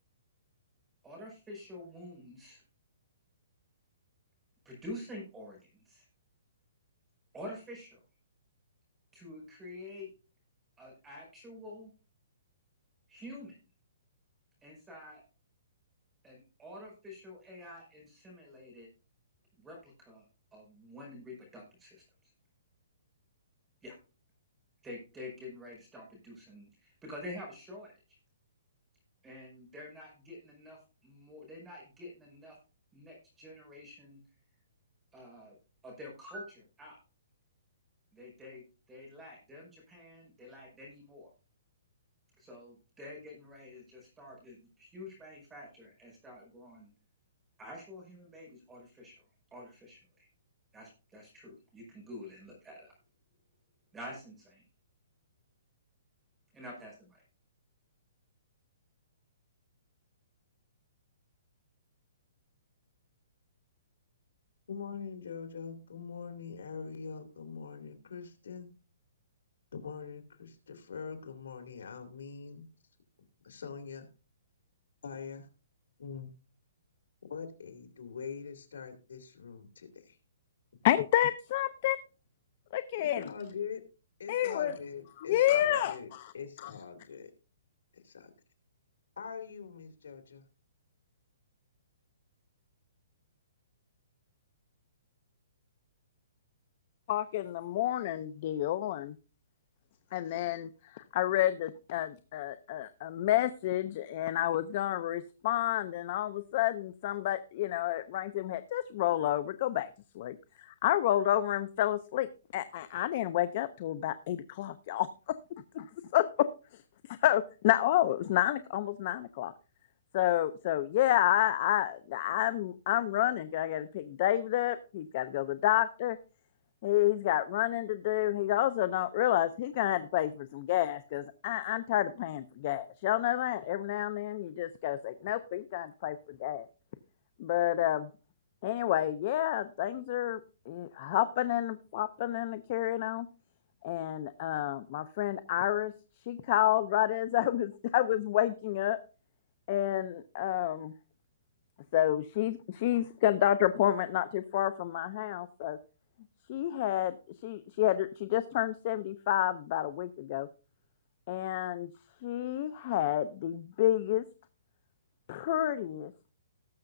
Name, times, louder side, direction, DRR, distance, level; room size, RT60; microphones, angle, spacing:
voice 1, 1.0-2.6 4.6-6.1 7.3-8.0 9.1-10.1 10.8-11.9 13.1-13.6 14.6-15.2 16.2-18.9 19.5-20.2 20.5-22.3 23.8-24.0 24.8-28.2 29.2-32.6 32.9-34.2 35.1-35.6 35.8-37.0 38.1-41.3 42.4-46.9 47.6-49.1 49.5-50.3 50.7-52.9 53.9-54.6 56.5-57.2, left 1 dB, 10° right, -2 dB, 5.0 m, -48 dB
voice 2, 64.7-68.7 69.7-72.7 73.4-74.1 75.0-75.5 76.0-76.3 77.3-80.2 83.2-83.8 84.2-86.1 86.3-87.3 88.0-88.3 89.2-90.5, left 6 dB, 80° left, 6 dB, 2.5 m, -43 dB
voice 3, 80.8-82.0 82.7-83.2 84.3-84.7 85.2-86.3 86.6-86.7 97.1-99.2 100.1-109.9 110.1-115.9 116.1-116.5 117.1-119.5 120.1-126.2 126.8-136.7 137.4-138.1 138.6-140.4 140.7-143.3 143.8-145.9 146.2-149.0 149.7-150.9 151.9-155.8 156.5-157.2 157.4-160.5 161.3-161.9 162.2-164.2 165.3-166.1, left 13 dB, 30° left, 13 dB, 0.5 m, -29 dB
19.0 x 6.7 x 2.6 m, 0.34 s
hypercardioid pair, 175°, 0 cm